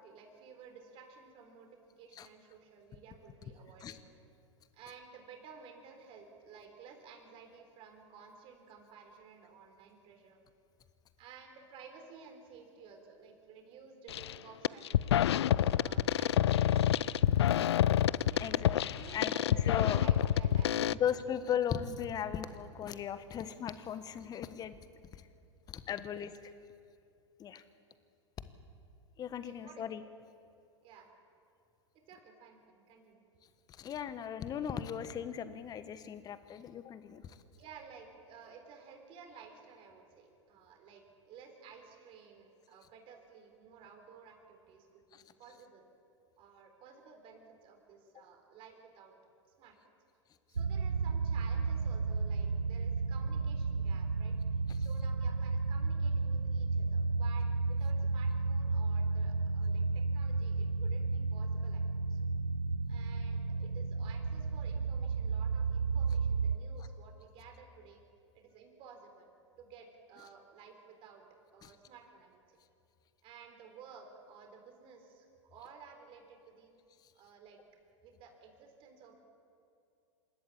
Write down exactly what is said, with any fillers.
like fewer distraction from notification and social media could be avoided, and the better mental health, like less anxiety from constant comparison and online pressure, and the privacy and safety also, like reduced risk of cyberbullying or cyber Exactly. I think so. lifestyle Those activities. people won't be having work only after smartphones get abolished. Yeah. Yeah, continue. What do you Sorry. think? Yeah, it's okay, fine, fine, continue. Yeah, no, no, no. You were saying something. I just interrupted. You continue. Yeah, like uh, it's a healthier lifestyle, I would say. Uh, like less eye strain, uh, better sleep, more outdoor activities could be possible, or possible benefits of this uh, life without smartphones. So there is some challenges also, like there is communication gap, right? So now we are con- communicating with each other, but without smartphone or the uh, like technology, it couldn't be possible, I think so. And it is access for information, lot of information, the news what we gather today, it is impossible to get uh, life without a smartphone, I would say. And the work or the business all are related to the uh, like with the existence of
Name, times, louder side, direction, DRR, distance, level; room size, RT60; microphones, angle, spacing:
voice 1, 0.0-1.7 2.0-4.0 4.7-10.4 11.2-17.5 18.2-20.9 25.9-26.1 29.4-29.8 30.8-31.1 32.1-33.2 37.6-45.8 46.4-49.1 49.6-49.7 50.5-54.3 54.8-59.8 60.1-62.3 62.9-68.0 68.3-69.3 69.6-71.2 71.5-72.6 73.2-75.3 75.5-76.7 77.1-77.6 78.0-79.1, right 5 dB, 35° right, 3 dB, 3.8 m, -54 dB
sound 1, 14.1-14.3 14.6-20.9, left 11 dB, 60° left, 0.5 m, -28 dB
voice 2, 18.2-18.8 19.1-20.1 21.0-24.8 25.2-25.3 25.7-26.5 27.4-27.6 29.2-30.0 33.8-37.4 45.1-45.2 54.7-54.8 71.6-71.7, left 9 dB, 25° left, 12 dB, 1.3 m, -37 dB
sound 2, 50.5-66.6, right 4 dB, 85° right, 0.7 m, -32 dB
27.0 x 13.5 x 8.5 m, 2.6 s
figure-of-eight pair, 95°, 16 cm